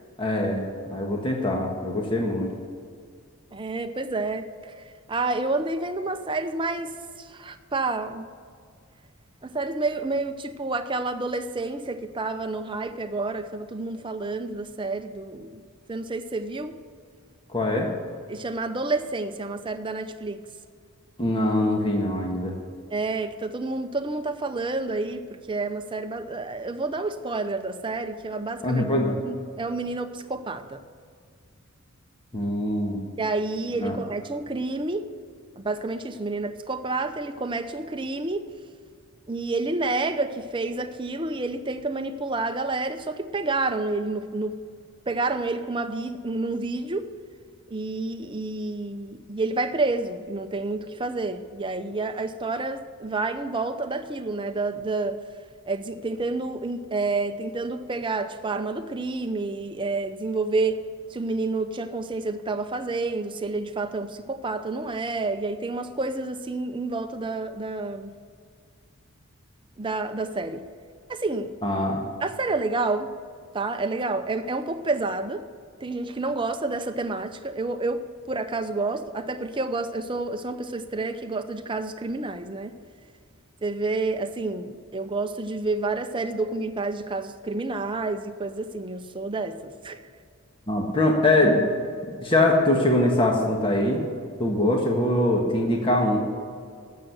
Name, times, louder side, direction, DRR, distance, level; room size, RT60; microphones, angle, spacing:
voice 1, 0.2-0.6 0.9-2.5 17.5-17.9 21.2-22.5 28.6-29.2 32.3-33.0 33.8-34.0 71.6-72.0 90.7-91.6 92.2-94.0 94.4-96.2, left 1 dB, 25° left, 0 dB, 1.4 m, -23 dB
voice 2, 3.5-8.3 9.4-15.6 15.9-16.8 18.3-20.4 22.9-28.8 29.3-30.8 33.2-35.1 35.6-38.5 39.3-44.6 45.1-47.1 47.7-55.3 55.7-68.1 69.8-70.6 71.1-71.5 72.2-73.1 73.5-75.4 75.8-82.8 83.6-90.0, right 3 dB, 20° right, 7 dB, 0.7 m, -29 dB
12.0 x 7.7 x 7.9 m, 2.1 s
head